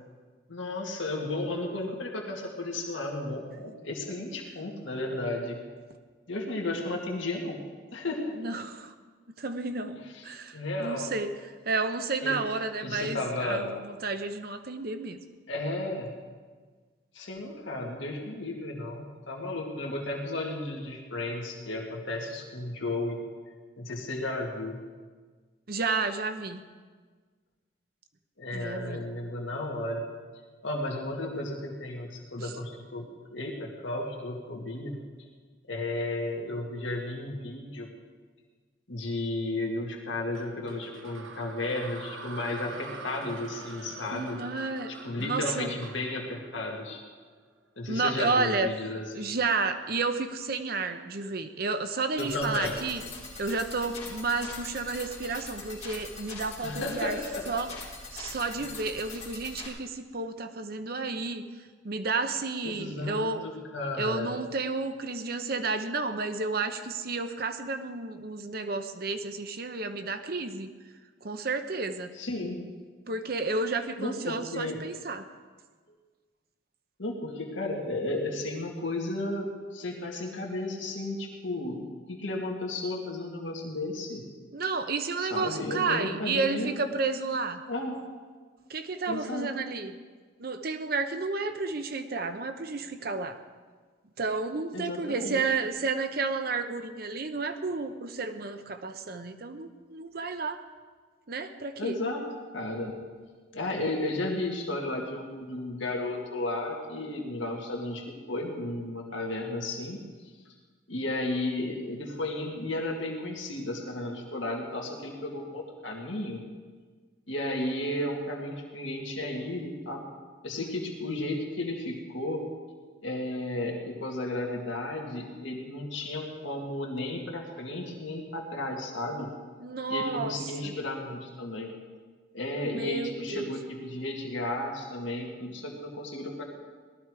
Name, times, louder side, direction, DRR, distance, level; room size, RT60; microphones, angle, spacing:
voice 1, 0.5-5.6 6.3-7.6 7.9-8.3 10.0-11.1 12.2-12.4 12.8-13.6 15.5-16.1 17.1-23.2 23.8-24.8 28.4-30.1 30.6-35.0 35.7-37.9 38.9-44.4 44.9-47.0 47.8-49.4 52.2-52.7 56.6-57.5 62.6-64.4 72.1-72.6 74.0-74.8 77.0-84.2 85.3-86.8 87.7-88.0 89.1-89.5 94.7-95.6 101.8-102.2 102.5-102.9 103.5-110.0 110.9-116.4 117.3-120.0 120.4-122.5 123.0-129.3 129.9-131.7 132.3-136.4, left 2 dB, 75° left, 0 dB, 2.0 m, -33 dB
voice 2, 8.4-8.9 9.4-10.0 10.2-15.2 25.7-26.6 28.5-29.0 32.4-32.5 44.1-44.9 45.2-45.7 47.9-48.7 49.1-53.0 53.4-57.2 57.5-57.7 58.1-61.4 61.8-63.4 64.0-70.7 71.2-72.1 73.1-75.3 84.5-87.6 88.7-90.0 90.4-93.4 94.2-100.6 101.3-102.0 129.6-130.7 132.7-133.5, right 3 dB, 50° right, 8 dB, 0.8 m, -31 dB
sound 1, 40.3-47.5, right 3 dB, 80° right, 1.2 m, -45 dB
sound 2, 52.2-59.7, left 3 dB, 35° left, 3.4 m, -42 dB
18.5 x 13.0 x 4.8 m, 1.5 s
head